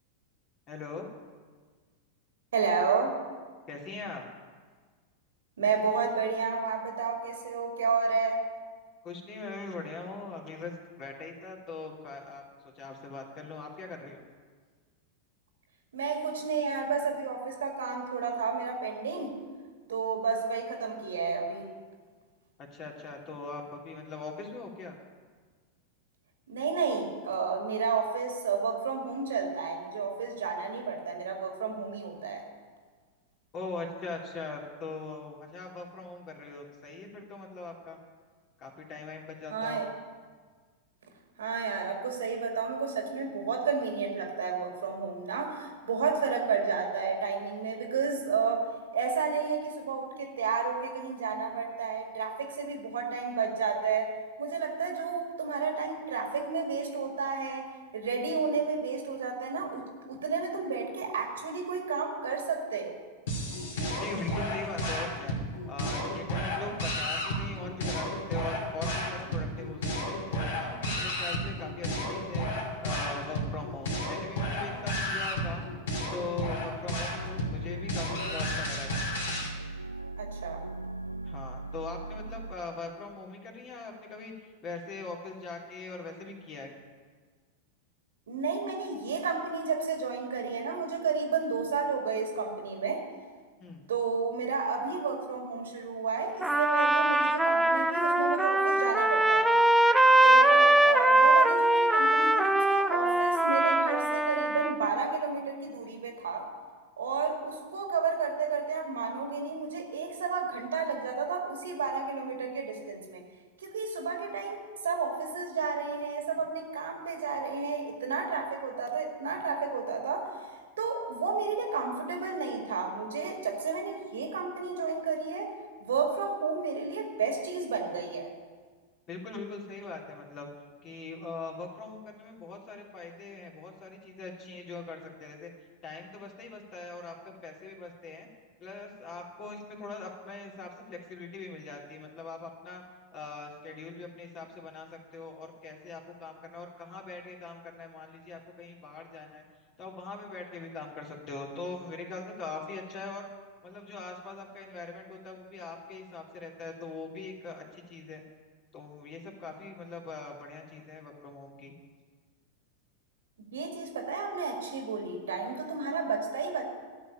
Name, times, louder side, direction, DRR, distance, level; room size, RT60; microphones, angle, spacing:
voice 1, 0.7-1.1 3.7-4.2 9.0-12.4 12.7-14.2 22.6-25.0 33.5-38.0 38.6-39.9 64.0-65.3 65.7-72.5 72.8-75.7 76.1-79.1 81.3-84.3 84.6-86.7 93.6-93.8 129.1-130.5 130.8-135.5 135.8-138.3 138.6-142.8 143.1-149.4 149.8-153.3 153.6-158.2 158.7-161.7, left 3 dB, 35° left, 1 dB, 2.7 m, -41 dB
voice 2, 2.5-3.2 5.6-8.4 15.9-19.4 19.9-21.7 26.5-32.4 39.5-39.9 41.4-48.7 48.9-54.1 54.4-63.0 80.2-80.6 88.3-93.1 93.9-99.6 100.2-106.5 107.0-113.2 113.6-120.3 120.8-125.5 125.8-128.3 163.4-166.6, right 5 dB, 65° right, 3 dB, 2.0 m, -31 dB
sound 1, 63.3-79.5, left 1 dB, 60° left, 2.8 m, -33 dB
sound 2, 77.2-82.6, right 2 dB, 90° right, 0.4 m, -39 dB
Trumpet, 96.4-104.9, right 1 dB, 5° right, 0.5 m, -22 dB
12.5 x 7.2 x 9.9 m, 1.5 s
figure-of-eight pair, 90°, 0 cm